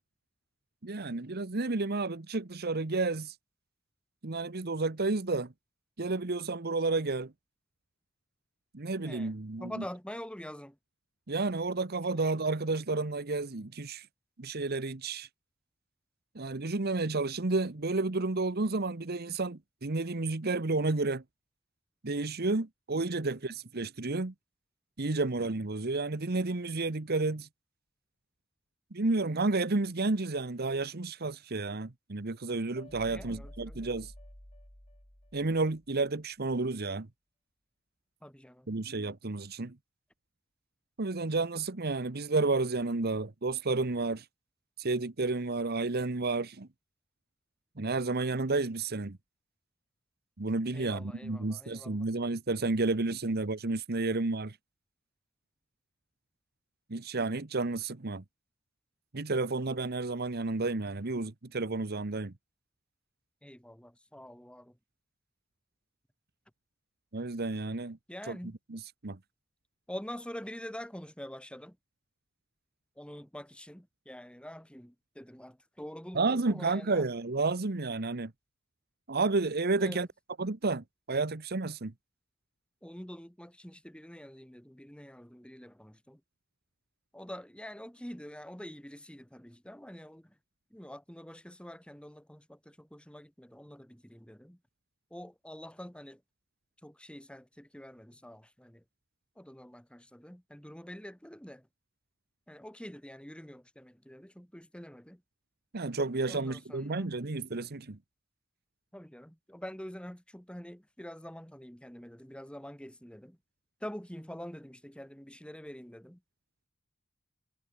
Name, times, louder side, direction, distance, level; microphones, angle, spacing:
voice 1, 0.8-3.3 4.2-5.5 6.0-7.3 8.7-9.7 11.3-14.1 14.4-15.3 16.3-21.2 22.0-24.3 25.0-27.5 28.9-34.1 35.3-37.1 38.7-39.8 41.0-44.2 44.8-46.7 47.8-49.2 50.4-54.5 56.9-58.2 59.1-62.3 67.1-68.0 68.3-68.4 68.7-69.2 76.1-78.3 79.1-80.1 80.4-81.9 105.7-108.0, right 3 dB, 50° right, 1.1 m, -31 dB
voice 2, 9.0-10.8 12.1-12.2 22.9-23.6 33.1-33.9 38.2-38.7 50.7-52.1 63.4-64.8 68.1-68.6 69.9-71.8 73.0-77.1 79.8-80.1 82.8-86.2 87.1-90.4 90.7-94.6 95.1-96.2 96.8-98.8 99.4-101.7 102.5-105.2 106.3-107.1 108.9-113.4 113.8-116.2, equal, 5° left, 2.6 m, -46 dB
sound 1, 32.8-35.9, equal, 30° left, 4.0 m, -50 dB
head